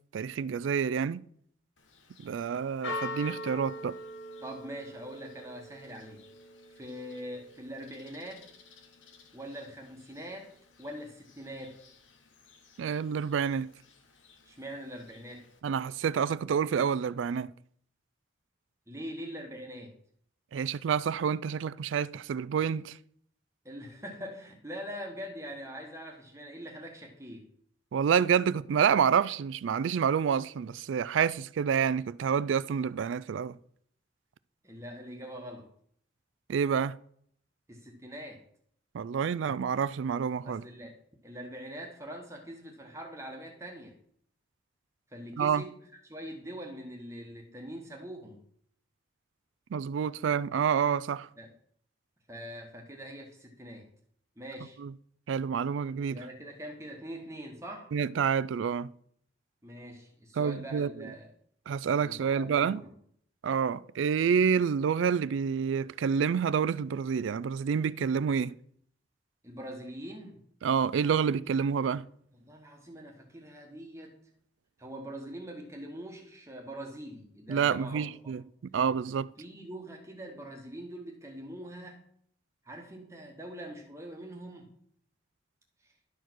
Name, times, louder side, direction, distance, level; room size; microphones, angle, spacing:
voice 1, 0.1-1.2 2.2-3.9 12.8-13.7 15.6-17.5 20.5-23.0 27.9-33.6 36.5-37.0 38.9-40.6 45.4-45.6 49.7-51.3 54.8-54.9 55.3-56.2 57.9-58.9 60.4-61.1 61.7-62.8 63.4-68.5 70.6-72.0 77.5-78.4 78.7-79.3, right 7 dB, 85° right, 0.3 m, -28 dB
Church bell, 1.8-15.6, left 2 dB, 90° left, 1.4 m, -46 dB
voice 2, 4.4-6.2 6.7-8.5 9.3-10.5 10.8-11.8 14.5-15.4 18.9-19.9 23.6-27.4 34.6-35.7 37.7-38.4 40.4-40.9 41.2-44.0 45.1-48.4 51.4-51.5 52.3-53.9 54.4-54.8 56.1-57.9 59.6-61.3 62.0-62.9 69.4-70.4 71.8-72.1 72.4-74.2 74.8-78.3 79.4-82.0 82.6-84.7 85.8-85.9, equal, 15° right, 1.3 m, -43 dB
11.5 x 4.7 x 6.1 m
head